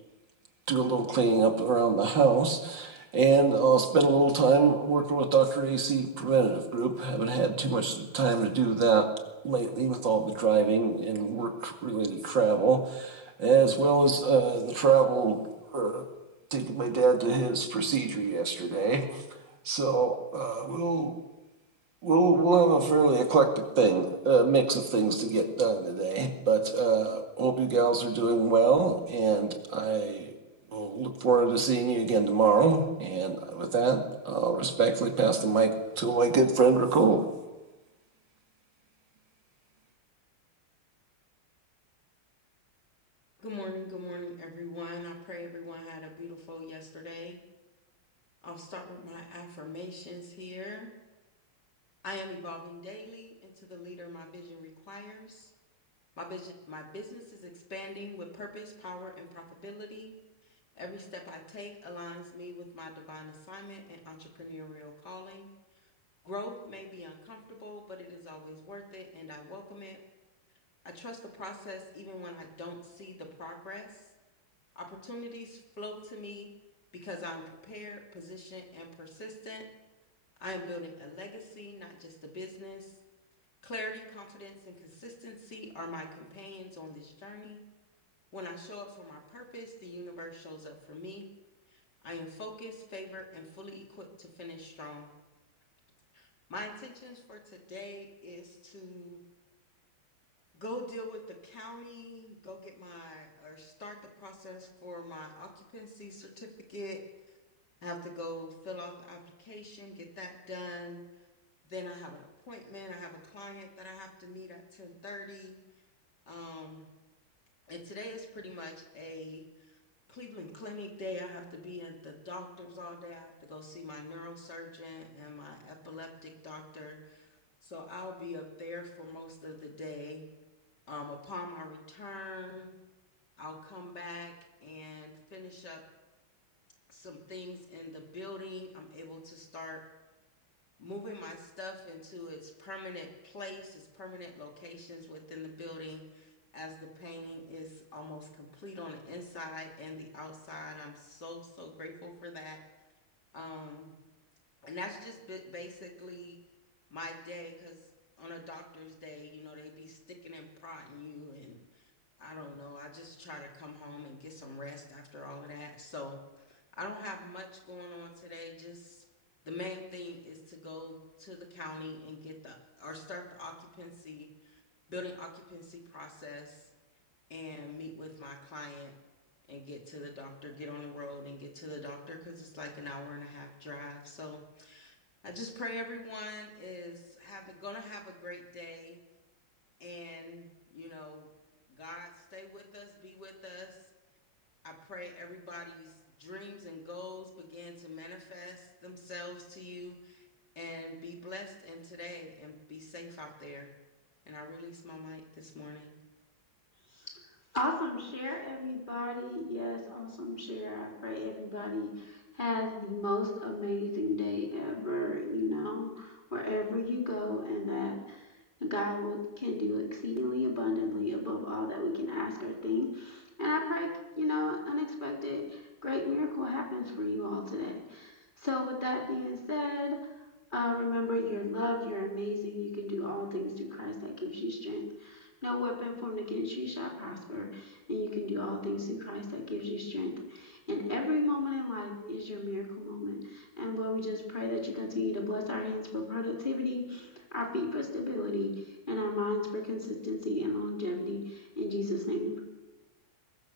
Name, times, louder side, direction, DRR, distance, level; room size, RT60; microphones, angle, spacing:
voice 1, 0.7-9.1 9.4-15.4 15.7-16.1 16.5-19.2 19.6-21.2 22.0-30.4 30.7-37.3, right 4 dB, 60° right, 5 dB, 2.8 m, -25 dB
voice 2, 43.4-47.4 48.4-50.9 52.0-55.5 56.2-60.1 60.4-65.5 66.2-70.0 70.9-74.1 74.8-76.5 76.9-79.6 80.4-83.0 83.6-87.6 88.3-91.3 91.7-95.1 96.1-99.2 100.5-107.0 107.8-111.3 111.6-115.6 116.3-116.9 117.7-119.8 120.1-127.4 127.6-130.3 130.9-132.7 133.4-134.3 134.6-135.8 136.9-139.8 140.8-152.6 153.3-153.9 154.6-156.4 156.9-157.8 158.2-161.9 162.2-166.2 166.5-169.0 169.4-174.6 174.9-176.7 177.3-178.9 179.5-185.0 185.2-189.0 189.8-191.3 191.7-193.8 194.6-200.3 200.6-203.7 204.3-206.0, left 2 dB, 55° left, 2 dB, 3.7 m, -44 dB
voice 3, 207.5-218.3 218.6-223.9 224.2-230.1 230.5-252.4, left 2 dB, 20° left, -1 dB, 4.3 m, -34 dB
23.5 x 21.0 x 6.9 m, 1.1 s
omnidirectional pair, 2.3 m